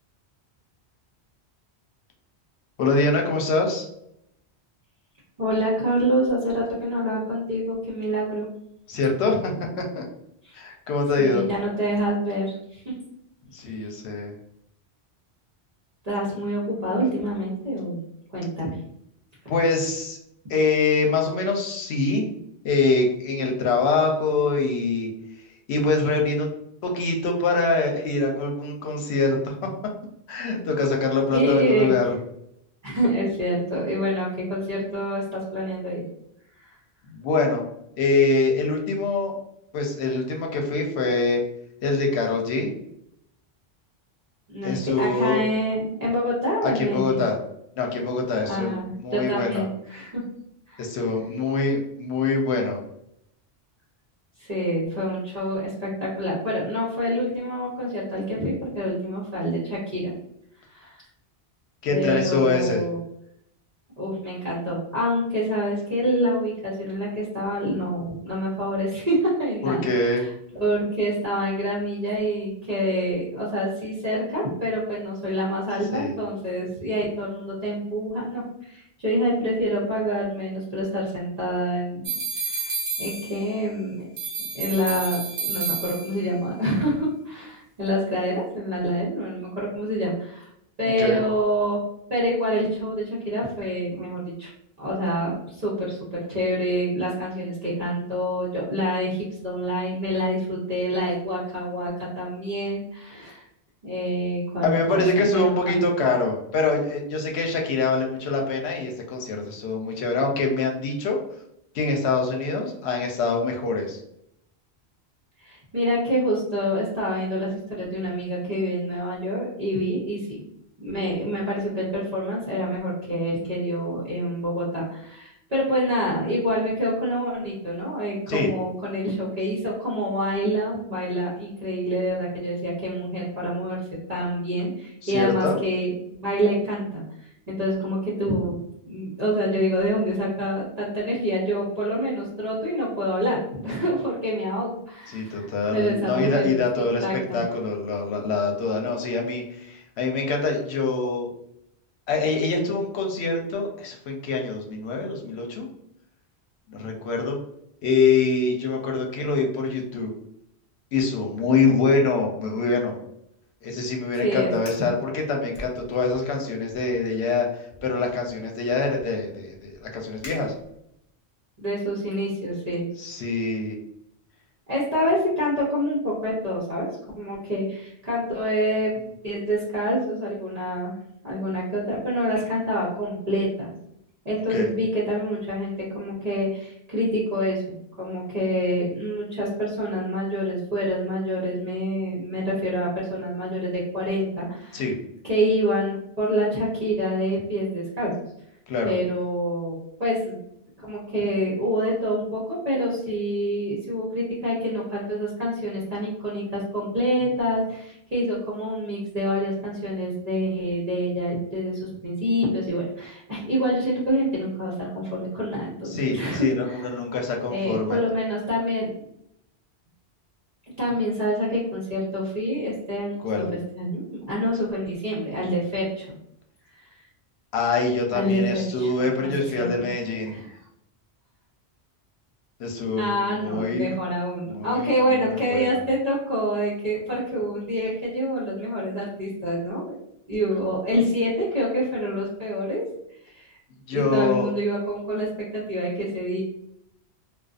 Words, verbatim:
Hola Diana, ¿cómo estás? Hola Carlos, hace rato que no hablaba contigo, qué milagro. ¿Cierto? ¿Cómo te ha Sí, ido? ya no te dejas ver. Sí, yo sé. ¿Estás muy ocupado últimamente o cuéntame? Pues eh, más o menos sí, eh, en el trabajo y, y pues reuniendo un poquito para ir a algún concierto. Toca sacar la plata de algún Y lugar. es cierto. Y bueno, ¿a qué concierto estás planeando ir? Bueno, eh, el último, pues el último que fui fue el de Karol G. No, ok. ¿Acá Estuvo en, en Bogotá o en aquí en Medellín? Bogotá. No, aquí en Bogotá, estuvo Ah, yo muy bueno. también. Estuvo muy, muy bueno. Sí, fue un show espectacular. Bueno, no fue el último concierto al que fui porque el último fue al de Shakira, ¿Qué tal estuvo ese? pero uf, me encantó. Aunque sabes que la ubicación en la que estaba no, no me favorecía en nada, Porque, porque estaba en gramilla y quedé, o sea, sí cerca, pero pues no soy la más alta, sí, entonces, y ahí todo el mundo te empuja, no. Yo dije, "Ay, prefiero pagar menos, pero estar sentada en, ¿en qué? En, en las, no me acuerdo cómo se llama, en las graderas, en la ladera, no, no me acuerdo cómo se llama, ok. pero, pero igual el show de Shakira fue, mejor dicho, o sea, súper, súper chévere, las canciones que cantó, yo, la de Hips Don't Lie, me la disfruté, la de Waka Waka también, eh, A mí ¿cuál me parece que más? estuvo un Bueno, poquito caro, pero eh, yo sé que Shakira vale mucho la pena y este concierto estuvo muy chévere, aunque me han dicho que en Estados Unidos han estado mejores. mira que justo estaba viendo las historias de una amiga que vive en Nueva York y vi, y sí, me, me pareció que el performance era mejor que el que dio en Bogotá. Pero pues nada, igual me quedo con lo bonito, ¿no? Eh, Sí, como con el show que hizo, como baila, baila increíble, de verdad que yo decía qué mujer para moverse tan bien y además ¿cierto? que baila y canta. Entonces como que tú, mm, o sea, yo digo, ¿de dónde saca tanta energía? Yo por lo menos troto y no puedo hablar porque me ahogo, Sí, pero total. esa No, y da, y mujer da todo el intacta. espectáculo, la, la, la da toda. No, sí, a mí, a mí me encanta. Yo, a- e- ella estuvo en un concierto, ¿eso fue en qué año? ¿dos mil nueve, dos mil ocho? No recuerdo. Eh, yo me acuerdo que lo vi por YouTube. Hizo muy bueno, muy bueno. Ese sí me hubiera Sí, encantado es, estar porque también cantó todas esas canciones de, de ella, pero las canciones de ella de, de, de- de- las canciones viejas. de sus inicios, sí. Sí, Esta vez sí canto como un poco de todo, ¿sabes? Como que canto de pies descalzos, alguna, alguna que otra, pero no las cantaba completas. Entonces ok. vi que también mucha gente como que criticó eso, como que muchas personas mayores, fueras mayores, me, me refiero a personas mayores de cuarenta Sí, que iban por la Shakira de pies descalzos, claro. pero pues como que hubo de todo un poco, pero sí, sí hubo crítica de que no cantó esas canciones tan icónicas completas, que hizo como un mix de varias canciones de, de ella desde sus principios y bueno, igual yo siento que la gente nunca va a estar conforme con nada, entonces Sí, sí, no- uno nunca está eh, por conforme. lo menos también, también sabes a qué concierto fui este año, esto ¿Cuál? fue este año, ah no, eso fue en diciembre, al de Fercho. Ay, yo Al de también Fercho, estuve, pero no yo sé fui si al de has ido. Medellín. Estuvo Ah, no, muy, mejor aún. muy, Aunque bueno, muy ¿qué días bueno. te tocó de que, porque hubo un día que llevó los mejores artistas, ¿no? Y hubo el siete creo que fueron los peores, y todo el Yo, mundo iba como con la expectativa de que ese día.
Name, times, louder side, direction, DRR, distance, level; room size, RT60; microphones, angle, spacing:
voice 1, 2.8-3.9 8.9-10.1 10.5-11.4 13.5-14.3 19.5-20.2 20.5-22.3 22.6-25.1 25.7-26.5 26.8-29.7 30.3-32.1 37.1-37.6 38.0-39.4 39.7-41.4 41.8-42.7 44.6-45.4 46.6-47.4 47.8-49.7 50.8-52.8 61.8-62.8 69.6-70.3 75.9-76.1 91.0-91.2 104.6-111.2 111.7-114.0 128.3-128.5 135.0-135.6 145.1-151.3 152.1-155.7 156.7-157.4 157.8-160.1 160.9-163.0 163.6-167.5 167.8-170.5 173.0-173.8 184.4-184.7 194.7-194.9 198.7-199.0 215.9-218.0 223.2-223.5 227.5-230.4 232.6-233.9 234.4-235.7 243.9-244.5, left 3 dB, 80° left, 2 dB, 0.8 m, -24 dB
voice 2, 5.4-8.5 10.4-10.6 11.2-12.9 16.0-18.0 18.3-18.8 31.3-31.9 32.8-36.0 36.6-36.7 44.5-47.3 48.4-50.2 50.7-50.8 54.4-60.1 60.7-61.0 61.9-63.0 64.0-82.1 82.4-84.0 84.5-90.5 90.8-91.8 92.1-94.5 94.8-103.4 103.8-105.8 115.4-120.4 120.8-137.0 137.5-147.4 164.2-164.5 171.6-172.9 174.7-176.9 177.2-178.9 179.2-181.0 181.2-183.7 184.2-194.9 195.2-198.1 198.8-200.4 200.8-216.8 217.5-219.0 220.8-223.4 223.7-226.2 228.1-229.9 230.3-230.6 233.0-239.9 240.3-242.9 243.2-243.6 243.9-246.4, equal, 40° right, -8 dB, 0.7 m, -27 dB
sound 1, 82.0-83.7 84.2-86.4, right 4 dB, 70° right, 0.9 m, -30 dB
Fire, 164.6-164.9 165.5-166.3 166.7-167.0 167.7-171.0, left 1 dB, 50° left, 0.8 m, -46 dB
2.5 x 2.3 x 2.4 m, 0.75 s
omnidirectional pair, 1.1 m